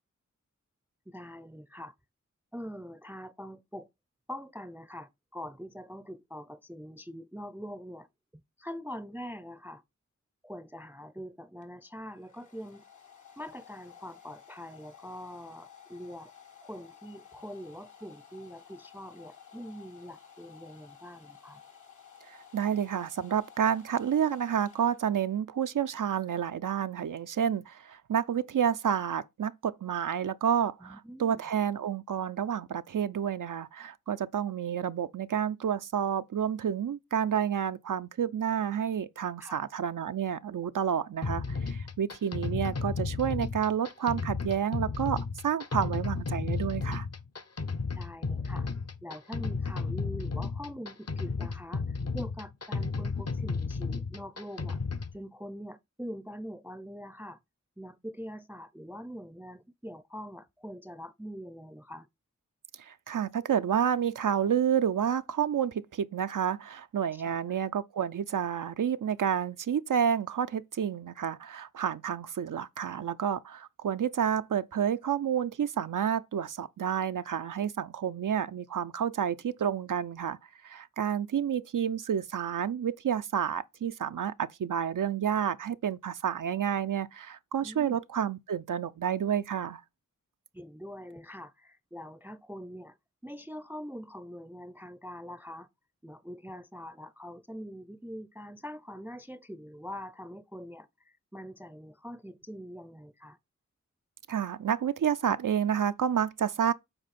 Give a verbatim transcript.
ได้เลยค่ะเออถ้าต้องปกป้องกันน่ะค่ะก่อนที่จะต้องติดต่อกับสิ่งมีชีวิตนอกโลกเนี่ยขั้นตอนแรกอะค่ะควรจะหารือกับนานาชาติแล้วก็เตรียมมาตรการความปลอดภัยแล้วก็เลือกคนที่คนหรือว่ากลุ่มที่รับผิดชอบเนี่ยที่มีหลักเกณฑ์ยังไงบ้างอะคะได้เลยค่ะสำหรับการคัดเลือกนะคะก็จะเน้นผู้เชี่ยวชาญหลายๆด้านค่ะอย่างเช่นนักวิทยาศาสตร์นักกฎหมายแล้วก็อืตัวแทมนองค์กรระหว่างประเทศด้วยนะคะก็จะต้องมีระบบในการตรวจสอบรวมถึงการรายงานความคืบหน้าให้ทางสาธารณะเนี่ยรู้ตลอดนะคะวิธีนี้เนี่ยก็จะช่วยในการลดความขัดแย้งแล้วก็สร้างความไว้วางใจได้ด้วยค่ะ ได้เลยค่ะแล้วถ้ามีข่าวลือหรือว่าข้อมูลผิดๆนะคะเกี่ยวกับการค้นพบสิ่งมีชีวิตนอกโลกอะจนคนเนี่ยตื่นตระหนกกันเลยอะค่ะนักวิทยาศาสตร์หรือว่าหน่วยงานที่เกี่ยวข้องอะควรจะรับมือยังไงเหรอคะค่ะถ้าเกิดว่ามีข่าวลือหรือว่าข้อมูลผิดๆนะคะหน่วยงานใช่เนี่ยก็ควรที่จะรีบในการชี้แจงข้อเท็จจริงนะคะผ่านทางสื่อหลักค่ะแล้วก็ควรที่จะเปิดเผยข้อมูลที่สามารถตรวจสอบได้นะคะให้สังคมเนี่ยมีความเข้าใจที่ตรงกันค่ะการที่มีทีมสื่อสารวิทยาศาสตร์ที่สามารถอธิบายเรื่องยากให้เป็นภาษาง่ายๆเนี่ยก็อืช่วยลดคมวามตื่นตระหนกได้ด้วยค่ะ เห็นด้วยเลยค่ะแล้วถ้าคนเนี่ยไม่เชื่อข้อมูลของหน่วยงานทางการล่ะคะนักวิทยาศาสตร์อะเขาจะมีวิธีการสร้างความน่าเชื่อถือหรือว่าทำให้คนเนี่ยมั่นใจในข้อเท็จจริงยังไงคะค่ะนักวิทยาศาสตร์เองนะคะก็มักจะสร้าง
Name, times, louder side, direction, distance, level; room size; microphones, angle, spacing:
voice 1, 1.1-1.9 2.5-3.9 4.3-8.1 8.3-9.8 10.4-12.8 13.4-16.3 16.6-21.6 30.8-31.4 39.4-39.7 47.9-48.7 49.0-54.8 55.1-57.4 57.8-62.1 67.1-67.6 87.6-88.0 90.5-93.0 93.2-95.7 96.0-103.4, equal, 5° right, 0.5 m, -43 dB
Domestic sounds home sounds, 11.6-25.3, left 8 dB, 70° left, 1.3 m, -54 dB
voice 2, 22.3-47.1 62.8-80.4 80.6-89.8 104.3-106.7, right 8 dB, 80° right, 0.5 m, -30 dB
sound 1, 41.2-55.2, left 4 dB, 50° left, 0.8 m, -33 dB
7.9 x 4.5 x 4.2 m
wide cardioid pair, 45°, 31 cm